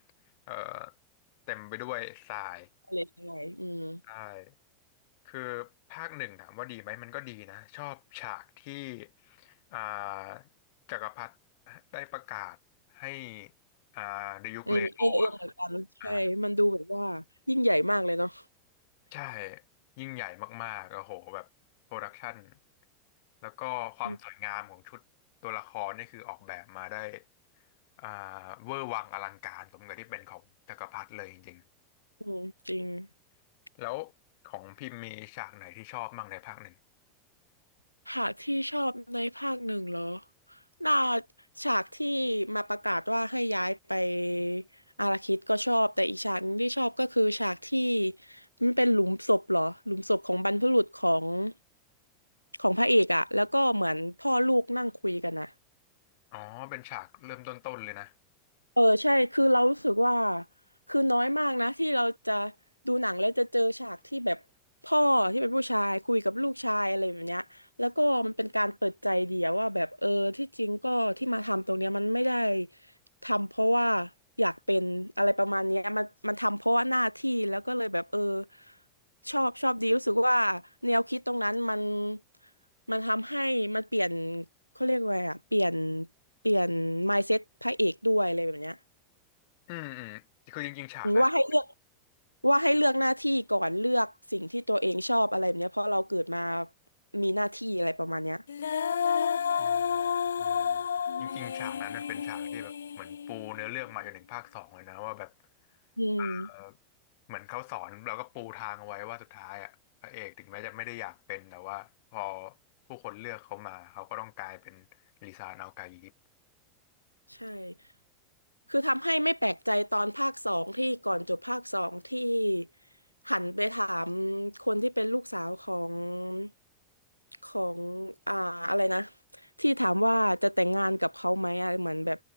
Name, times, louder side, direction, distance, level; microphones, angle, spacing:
voice 1, 0.5-0.9 1.5-2.7 4.1-4.5 5.2-10.5 10.9-11.4 11.7-12.6 12.9-13.5 13.9-15.3 16.0-16.3 19.1-19.6 20.0-21.5 21.9-22.5 23.4-25.0 25.4-27.2 28.0-31.6 33.8-34.1 34.4-36.7 56.3-58.1 89.7-91.3 99.6-99.9 100.4-100.8 101.2-105.3 106.2-106.8 107.3-109.8 110.0-112.6 112.9-114.9 115.2-116.1, left 25 dB, 50° left, 7.9 m, -40 dB
voice 2, 2.9-4.0 14.7-18.4 24.0-24.1 32.2-33.1 38.1-40.2 40.8-41.2 41.6-44.6 45.0-51.5 52.6-55.5 58.8-60.4 60.9-62.5 62.8-64.4 64.8-72.7 73.2-74.1 74.4-78.5 79.2-82.2 82.9-84.4 84.8-86.1 86.4-88.8 91.0-91.6 92.4-96.7 97.1-98.4 106.0-106.5 117.4-117.7 118.7-122.7 123.2-126.5 127.4-129.1 129.6-132.2, equal, 90° left, 1.5 m, -27 dB
Female singing, 98.5-103.7, left 7 dB, 70° left, 3.6 m, -30 dB
figure-of-eight pair, 85°, 0 cm